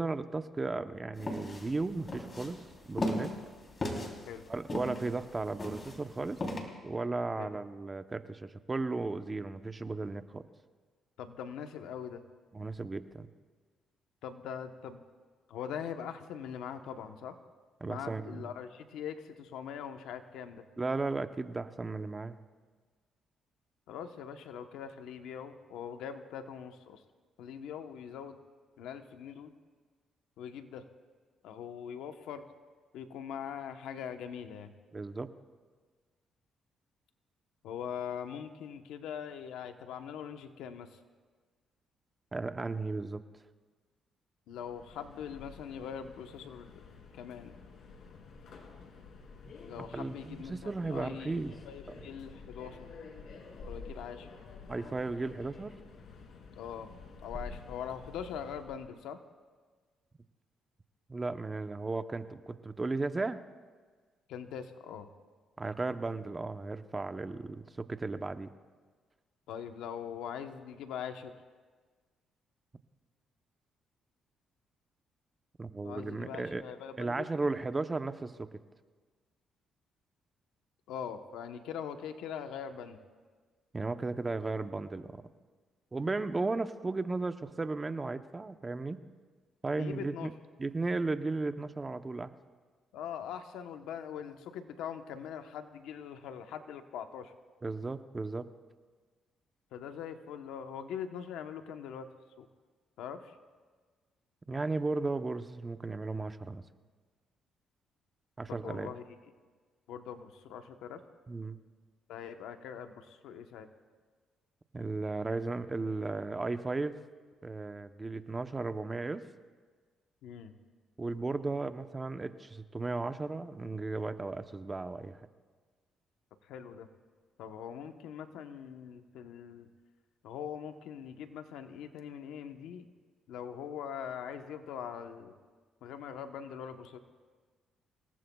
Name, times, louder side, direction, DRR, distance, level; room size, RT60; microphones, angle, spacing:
voice 1, 0.0-3.3 4.5-6.4 6.8-10.4 12.5-13.3 17.8-18.5 20.8-22.4 34.9-35.3 42.3-43.2 49.8-51.5 51.9-52.0 54.7-55.7 61.1-63.4 65.6-68.5 75.6-76.6 77.0-78.5 83.7-85.2 85.9-89.0 89.6-90.3 90.6-92.3 97.6-98.5 104.5-106.6 108.4-108.9 111.3-111.6 114.7-117.0 117.4-119.2 121.0-125.2, right 3 dB, 25° right, 9 dB, 0.8 m, -35 dB
sound 1, 1.2-6.6, left 1 dB, 35° left, 3.5 m, -36 dB
voice 2, 11.2-12.2 14.2-15.0 15.5-17.4 17.9-20.7 23.9-27.0 27.4-28.4 28.8-29.5 30.4-30.9 31.4-32.5 32.9-34.7 37.6-41.0 44.5-46.9 47.1-47.5 49.7-52.9 53.6-54.3 56.6-56.9 57.2-59.2 64.3-65.1 69.5-71.3 75.8-77.3 80.9-83.0 89.8-90.3 92.9-97.3 99.7-102.1 102.4-102.5 103.0-103.4 108.5-109.0 109.9-111.0 112.1-113.7 120.2-120.6 126.4-126.9 127.4-129.7 130.2-132.9 133.3-135.3 135.8-137.0, left 8 dB, 90° left, 7 dB, 1.0 m, -42 dB
Subway metro underground, 44.5-58.9, left 4 dB, 70° left, 2.8 m, -50 dB
27.5 x 18.5 x 2.3 m, 1.5 s
cardioid pair, 90°, 0 cm